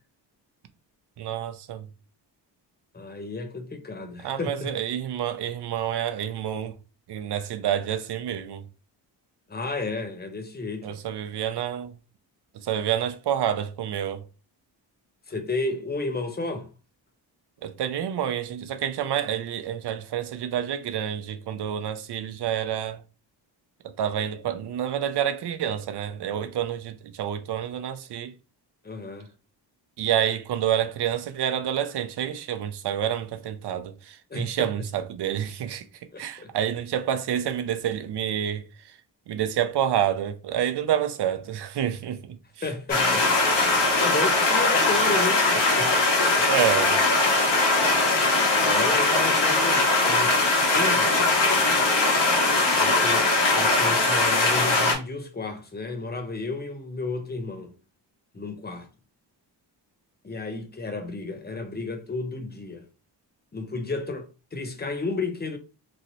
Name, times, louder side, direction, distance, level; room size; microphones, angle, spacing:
voice 1, 1.2-1.9 4.2-6.7 7.1-8.6 10.8-11.9 12.6-14.2 17.6-23.0 23.8-28.3 30.0-35.8 36.2-38.9 39.3-42.4 46.5-47.0, right 10 dB, 70° right, 0.6 m, -28 dB
voice 2, 2.9-4.7 9.5-11.0 15.3-16.7 28.8-29.3 34.3-34.7 36.1-36.5 42.6-43.3 44.0-45.9 48.6-51.9 52.7-57.7 58.3-58.9 60.2-62.8 63.5-65.6, left 3 dB, 25° left, 0.7 m, -32 dB
sound 1, 42.9-54.9, left 2 dB, 75° left, 1.3 m, -21 dB
3.1 x 2.7 x 2.7 m
cardioid pair, 100°, 43 cm